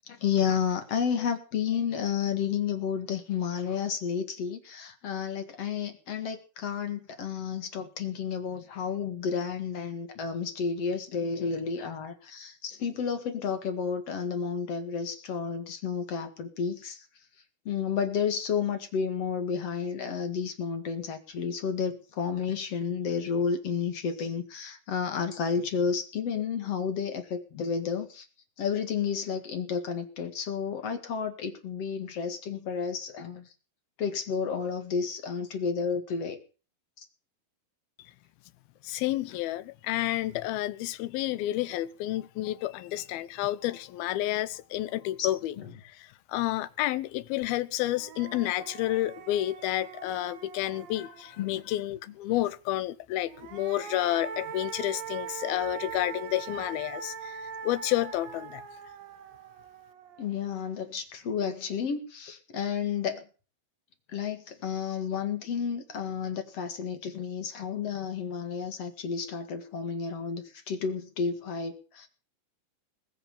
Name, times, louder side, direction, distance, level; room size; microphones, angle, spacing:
voice 1, 0.1-17.1 17.7-28.3 28.6-33.5 34.0-36.4 37.0-37.1 45.2-45.3 45.6-45.7 51.4-51.6 60.2-63.3 64.1-72.1, left 6 dB, 50° left, 2.4 m, -31 dB
voice 2, 38.8-45.5 45.8-58.6, left 15 dB, 75° left, 2.7 m, -30 dB
sound 1, 47.4-47.5 47.9-51.5 53.2-60.5, right 8 dB, 55° right, 2.1 m, -42 dB
21.0 x 7.1 x 7.2 m
omnidirectional pair, 4.5 m